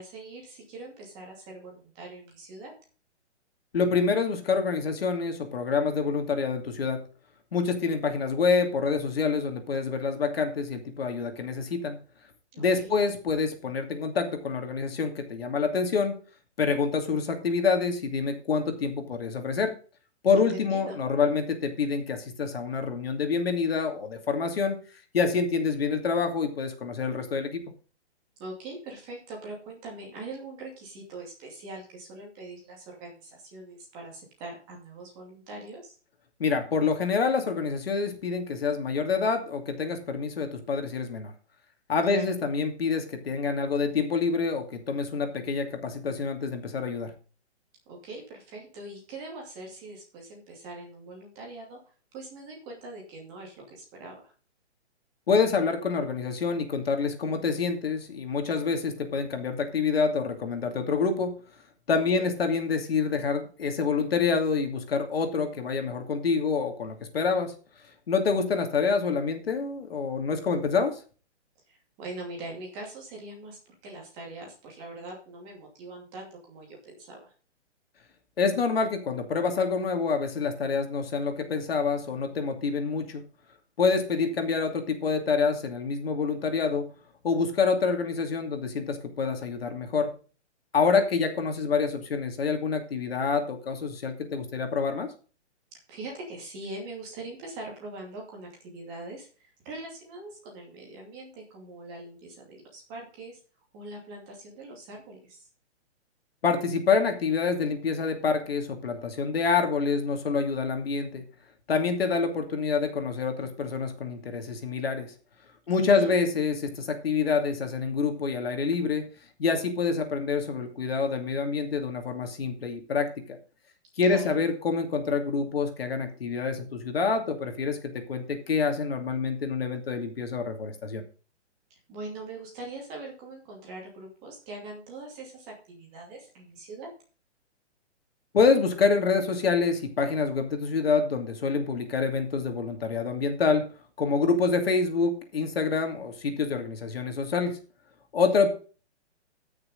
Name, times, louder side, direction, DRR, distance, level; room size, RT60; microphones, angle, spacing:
voice 1, 0.0-2.7 12.5-13.0 20.3-21.0 28.4-35.9 42.1-42.2 47.9-51.8 52.1-54.3 61.9-62.2 71.7-77.3 83.9-84.4 95.7-103.4 103.7-105.5 115.7-116.2 124.0-124.4 131.7-136.9 148.3-148.5, right 2 dB, 15° right, 0 dB, 2.6 m, -42 dB
voice 2, 3.7-7.0 7.5-12.0 12.6-16.2 16.6-19.7 20.2-24.8 25.1-27.6 36.4-41.3 41.9-47.1 55.3-61.4 61.9-67.5 68.1-71.0 78.4-83.2 83.8-86.8 87.2-90.1 90.7-95.1 106.4-111.2 111.7-115.1 115.7-119.0 119.4-123.4 124.0-131.0 138.3-143.6 144.0-147.6 148.1-148.5, left 5 dB, 55° left, 5 dB, 2.6 m, -27 dB
14.5 x 6.7 x 4.0 m, 0.37 s
hypercardioid pair, 175°, 35 cm